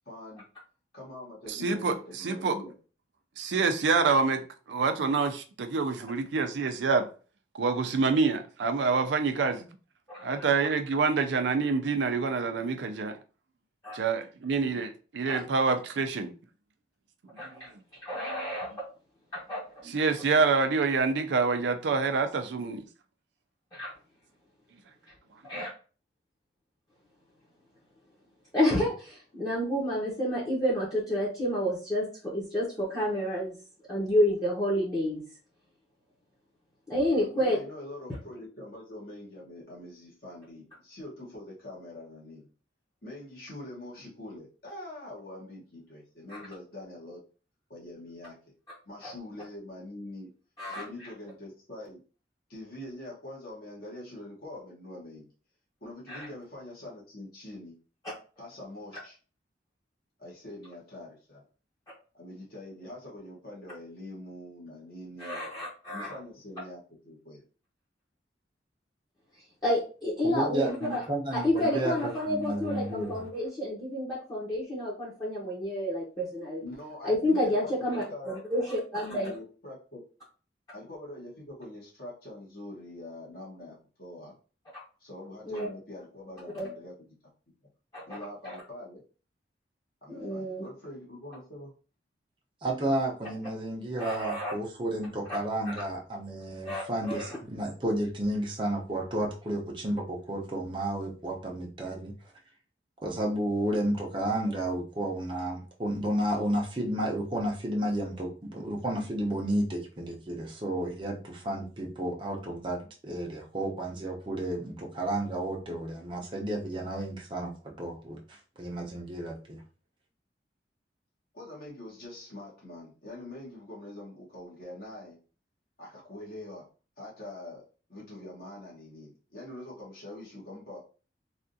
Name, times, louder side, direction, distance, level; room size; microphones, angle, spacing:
voice 1, 0.0-0.4 0.9-2.7 37.1-42.5 43.0-47.2 47.7-48.3 48.8-50.3 50.7-52.0 52.5-55.3 55.8-57.8 58.4-59.2 60.2-61.4 62.1-65.4 65.8-67.4 76.6-78.4 79.1-80.0 80.7-84.4 85.0-87.1 88.1-89.0 90.0-91.7 121.3-125.2 125.8-126.6 127.0-127.6 127.9-130.8, left 1 dB, 55° left, 1.2 m, -44 dB
voice 2, 1.5-2.6 3.4-7.1 7.5-9.7 10.2-13.2 13.9-16.4 19.8-22.9, right 4 dB, 80° right, 0.4 m, -27 dB
voice 3, 17.4-17.7 18.0-18.7 19.3-19.9 23.7-23.9 25.4-25.7 28.5-33.6 33.9-35.2 36.9-37.6 46.3-46.4 49.0-49.1 50.6-50.8 56.1-56.3 65.2-66.2 69.6-71.0 71.3-76.6 77.0-79.3 85.4-85.7 86.5-86.7 87.9-88.2 88.4-88.5 90.1-90.6 94.0-94.5 95.6-95.8 96.6-97.3, left 1 dB, 20° left, 0.9 m, -30 dB
voice 4, 70.2-73.2 92.6-102.1 103.0-119.6, right 1 dB, 25° right, 0.7 m, -32 dB
3.4 x 2.4 x 2.6 m
head